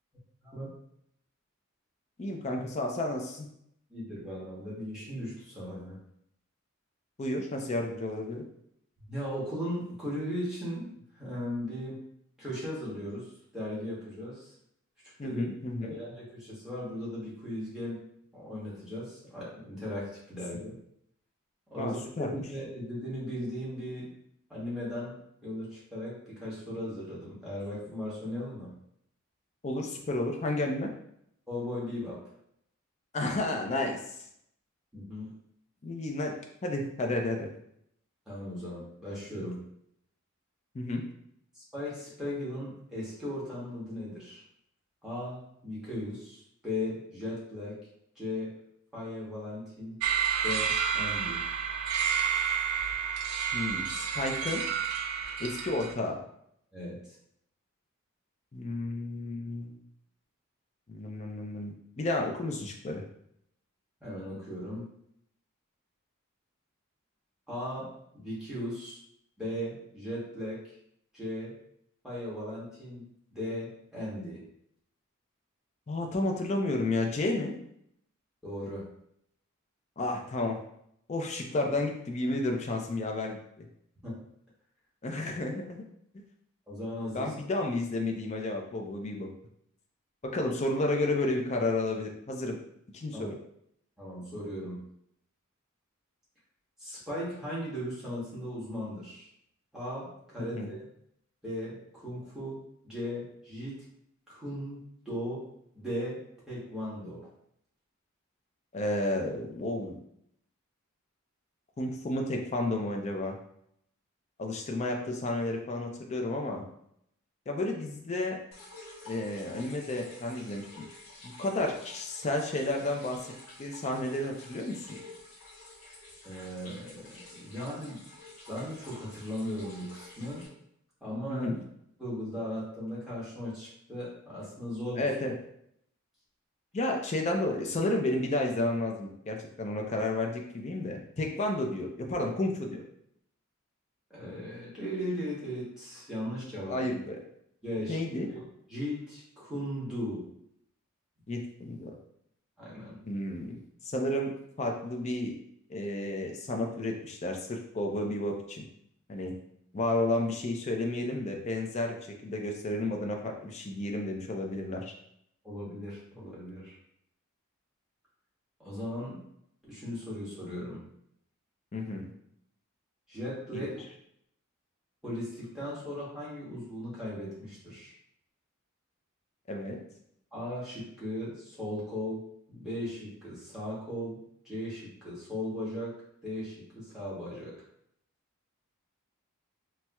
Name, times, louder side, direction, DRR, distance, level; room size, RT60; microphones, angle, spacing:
voice 1, 0.4-0.7 3.9-6.0 9.1-12.0 12.4-14.5 15.0-15.4 15.8-18.0 18.3-20.8 21.7-24.1 24.5-25.2 25.4-28.7 31.5-32.2 34.9-35.3 38.3-39.6 41.5-44.4 45.0-47.8 48.1-48.6 48.9-50.0 50.4-51.4 56.7-57.0 64.0-64.9 67.5-69.0 69.4-70.6 71.1-71.5 72.0-73.0 73.3-74.4 78.4-78.9 84.0-84.2 86.7-87.3 93.1-93.3 94.0-94.8 96.8-99.3 99.7-100.8 101.4-103.8 104.3-105.4 105.7-106.2 106.5-107.3 126.2-128.0 128.5-130.5 131.0-131.5 132.0-135.0 144.1-146.8 147.6-150.2 152.6-153.0 165.4-166.8 168.6-169.2 169.6-170.8 173.1-173.8 175.0-177.9 180.3-182.2 182.5-184.2 184.4-185.9 186.2-187.5, left 1 dB, 5° right, -9 dB, 1.0 m, -37 dB
voice 2, 2.2-3.5 7.2-8.5 15.2-16.0 21.8-22.4 29.6-30.9 33.1-34.2 35.8-36.3 36.6-37.5 40.7-41.0 53.5-54.6 55.4-56.2 58.5-59.8 60.9-63.0 75.9-77.5 80.0-80.6 81.1-83.7 85.0-85.8 87.1-89.3 90.2-92.6 92.9-93.4 100.4-100.7 108.7-110.0 111.8-113.4 114.4-116.6 117.5-118.4 119.0-120.8 121.2-123.3 123.6-125.0 131.3-131.6 135.0-135.3 136.7-142.8 146.7-147.2 147.9-148.3 151.3-152.0 153.0-154.3 154.6-155.3 155.7-158.6 159.1-159.3 159.7-162.0 162.2-164.9 171.7-172.1 173.5-173.7 179.5-179.8, left 2 dB, 30° left, 2 dB, 0.4 m, -32 dB
sound 1, 50.0-55.9, right 7 dB, 90° right, 0.4 m, -30 dB
sound 2, 118.5-130.5, left 2 dB, 75° left, 1.1 m, -50 dB
4.2 x 2.0 x 2.3 m, 0.72 s
head